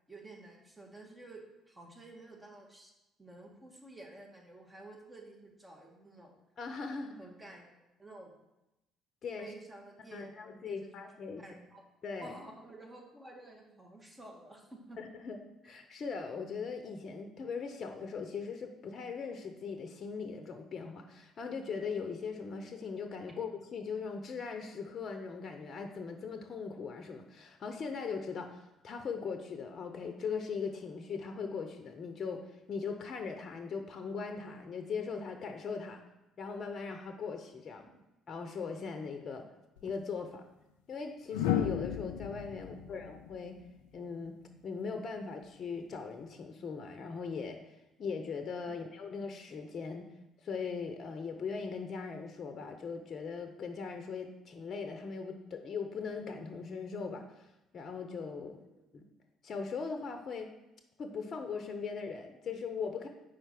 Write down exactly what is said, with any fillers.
有点难受，但是又好像又没有到能哭出眼泪的感觉，我还会特地去找一部那种很感那种悲伤的电影，让自己发泄一下。对，然后哭完就感觉好爽啊！是的，我觉得以前特别是小的时候，其实是不太认识自己的心理的这种变化，然后就觉得有一些什么事情你就感觉过不去，就这种至暗时刻那种感觉，哎，怎么这么痛苦啊什么？然后现在就知道它会过去的 ，OK， 这个是一个情绪，它会过去的，你就你就看着它，你就旁观它，你就接受它，感受它，然后慢慢让它过去，这样，然后是我现在的一个一个做法。因为其实有的时候在外面，我个人会，嗯，没有办法去找人倾诉嘛，然后也也觉得也没有那个时间，所以呃也不愿意跟家人说吧，就觉得跟家人说也挺累的，他们又不又不能感同身受吧，然后就小时候的话会会不放过身边的人，就是我不看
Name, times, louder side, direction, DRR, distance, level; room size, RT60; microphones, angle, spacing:
voice 1, 0.1-2.9 3.2-6.3 7.1-7.6 8.0-8.3 9.4-11.0 11.4-11.8 12.1-15.0 42.6-43.0 48.7-48.8 58.5-58.9, right 2 dB, 20° right, 0 dB, 1.6 m, -51 dB
voice 2, 6.6-7.2 9.2-9.5 10.1-11.4 12.0-12.3 15.0-36.0 36.4-37.9 38.3-39.5 39.8-40.4 40.9-43.6 43.9-44.4 44.6-47.6 48.0-50.1 50.4-57.5 57.7-58.6 58.9-59.0 59.4-60.5 61.0-63.1, left 5 dB, 50° left, 6 dB, 0.7 m, -39 dB
sound 1, 39.8-39.9 41.3-44.4 45.9-46.2, left 10 dB, 80° left, 0.3 m, -35 dB
5.0 x 4.5 x 5.8 m, 0.95 s
hypercardioid pair, 55°, 0 cm